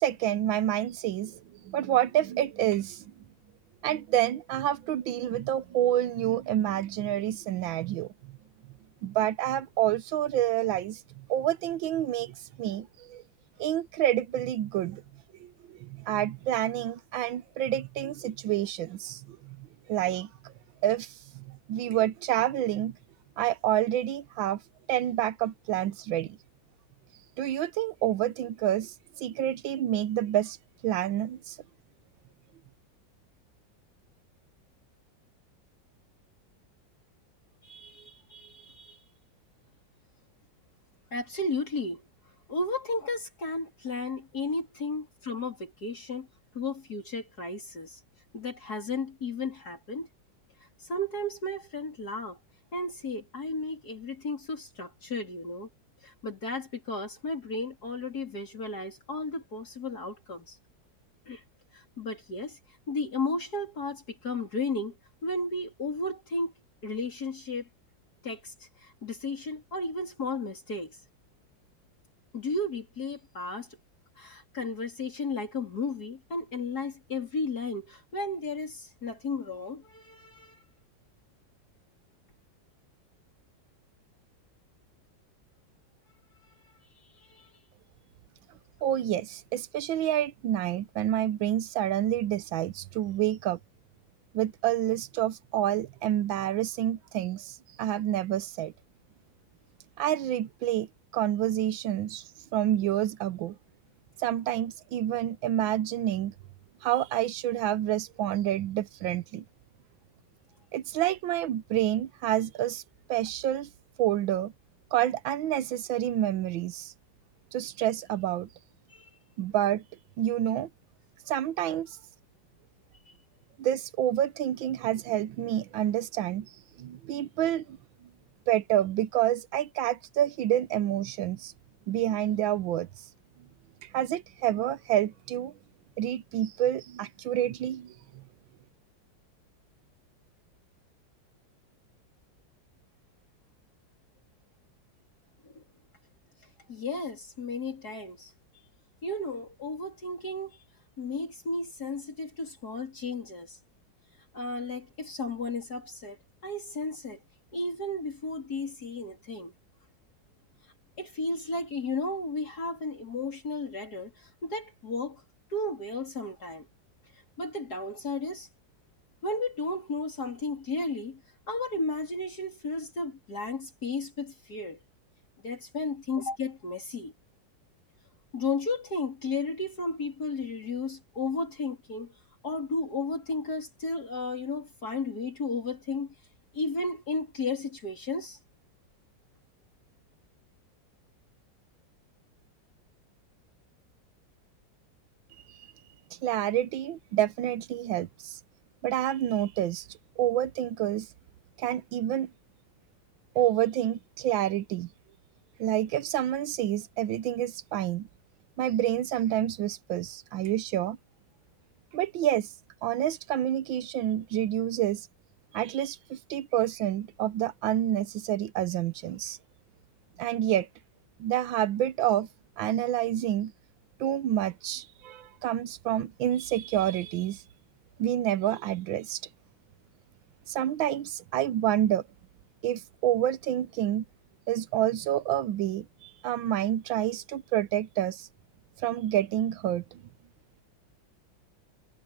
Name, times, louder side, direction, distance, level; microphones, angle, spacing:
voice 1, 0.0-3.1 3.8-8.4 9.0-13.2 13.6-15.0 15.4-20.3 20.8-23.0 23.4-24.6 24.9-26.4 27.4-30.6 30.8-31.6 88.8-93.6 94.3-98.7 100.0-100.9 101.1-102.2 102.5-103.6 104.2-106.3 106.8-109.4 110.7-112.8 113.1-113.7 114.0-114.5 114.9-116.9 117.5-118.5 119.4-119.8 120.2-120.7 121.3-121.9 123.6-126.5 126.8-127.8 128.0-128.1 128.5-131.5 131.9-132.9 133.8-135.5 136.0-138.2 195.5-195.6 196.2-198.4 198.8-199.9 200.2-201.1 201.6-202.3 203.3-204.9 205.6-208.1 208.6-211.0 211.9-212.5 212.8-215.1 215.5-219.4 220.2-220.7 221.2-222.3 222.6-223.5 224.0-227.4 228.0-229.2 230.5-232.0 232.6-234.0 234.5-238.3 238.8-240.0, right 12 dB, 85° right, 1.5 m, -28 dB
voice 2, 37.6-39.0 41.1-42.0 42.5-46.3 46.5-48.0 48.3-50.1 50.8-52.4 52.7-55.7 56.0-60.6 61.3-61.4 61.7-62.6 62.9-64.9 65.2-66.5 66.8-67.7 68.2-68.5 68.8-71.0 72.3-73.7 74.2-80.6 87.3-87.5 118.9-119.1 145.4-145.6 146.7-148.3 149.0-150.6 151.0-153.6 154.3-157.2 157.5-159.5 161.0-165.2 165.5-166.7 167.4-168.5 169.2-171.2 171.5-174.8 175.4-177.1 178.3-182.1 182.4-186.1 186.5-188.4, left 2 dB, 50° left, 3.9 m, -34 dB
omnidirectional pair, 2.1 m